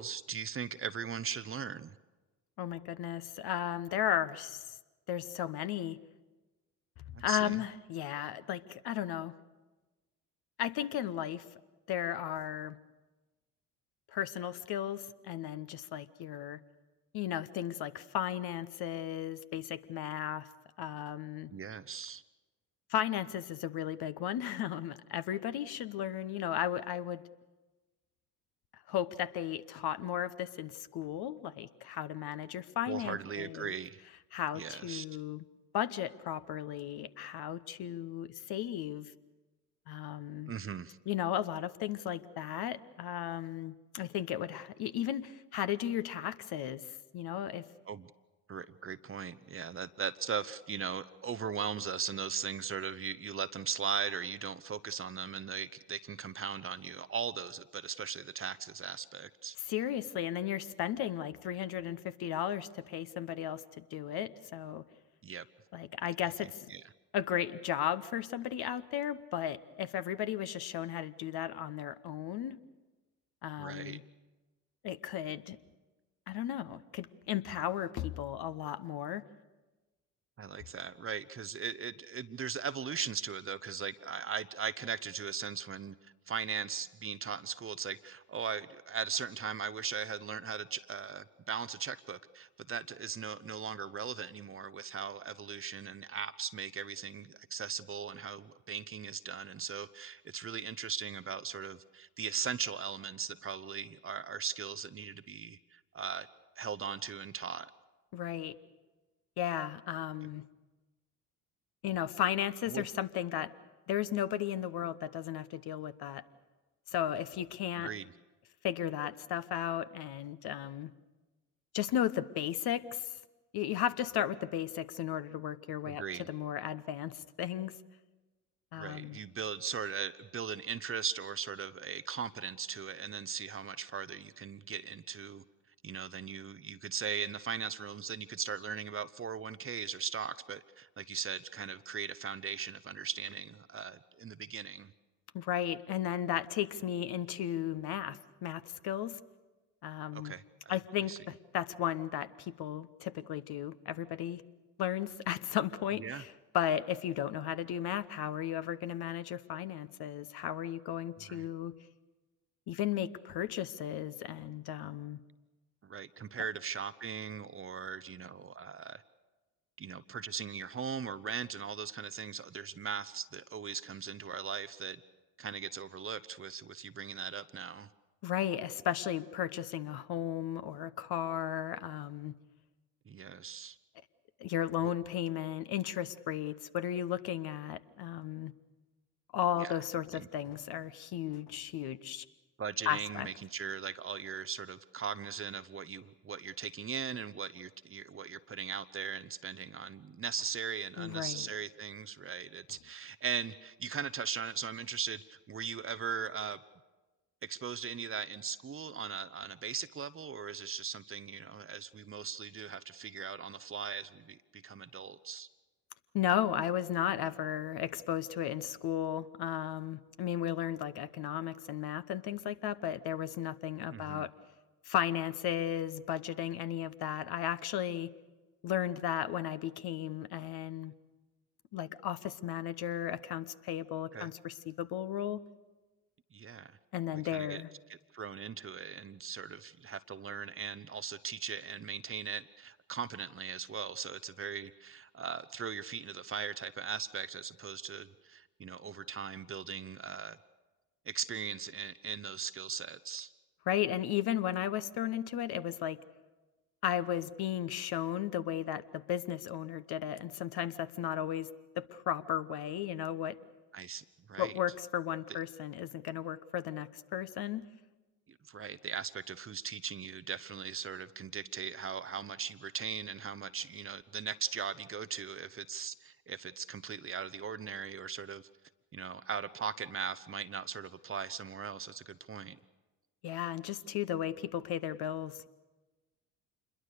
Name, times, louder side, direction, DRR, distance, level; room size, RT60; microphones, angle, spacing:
voice 1, 0.0-1.9 7.1-7.6 21.5-22.2 32.9-34.0 34.6-35.0 40.5-41.0 47.9-48.1 48.5-59.6 65.2-65.5 66.4-66.8 73.6-74.0 80.4-106.3 106.6-107.7 112.7-112.9 117.8-118.1 125.8-126.3 128.8-135.4 135.8-144.9 150.1-150.8 151.1-151.2 156.0-156.2 161.3-161.5 165.8-169.0 169.8-175.0 175.4-177.9 183.1-183.8 184.8-184.9 189.6-189.7 190.1-190.3 192.6-206.6 207.4-215.5 223.9-224.3 234.1-234.3 236.3-236.8 237.1-237.6 237.9-250.4 251.1-253.3 263.7-264.5 265.3-265.4 268.3-278.5 278.9-282.6, right 7 dB, 30° right, 15 dB, 0.8 m, -39 dB
voice 2, 2.6-4.6 5.1-6.0 7.2-9.3 10.6-11.4 11.9-12.8 14.1-16.6 17.1-20.5 20.8-21.5 22.9-27.2 28.9-33.7 34.3-35.4 35.7-39.1 39.9-40.5 41.1-46.8 47.1-47.6 59.7-63.6 63.9-64.8 65.7-66.6 67.1-72.6 73.4-74.0 74.8-75.6 76.3-79.2 108.1-108.6 109.4-110.4 111.8-113.5 113.9-116.2 116.9-117.9 118.6-120.9 121.7-123.1 123.5-127.7 128.7-129.2 145.3-149.2 149.8-150.3 150.7-154.4 154.8-161.7 162.7-165.2 178.2-182.3 184.4-188.5 189.3-192.2 192.9-193.3 201.0-201.4 216.1-224.3 224.9-228.1 228.6-230.9 231.7-235.4 236.9-237.7 253.7-256.0 256.8-261.5 261.8-263.4 264.4-267.6 283.2-285.5, left 11 dB, 55° left, 13 dB, 1.0 m, -35 dB
27.0 x 21.5 x 6.7 m, 1.2 s
hypercardioid pair, 55°, 47 cm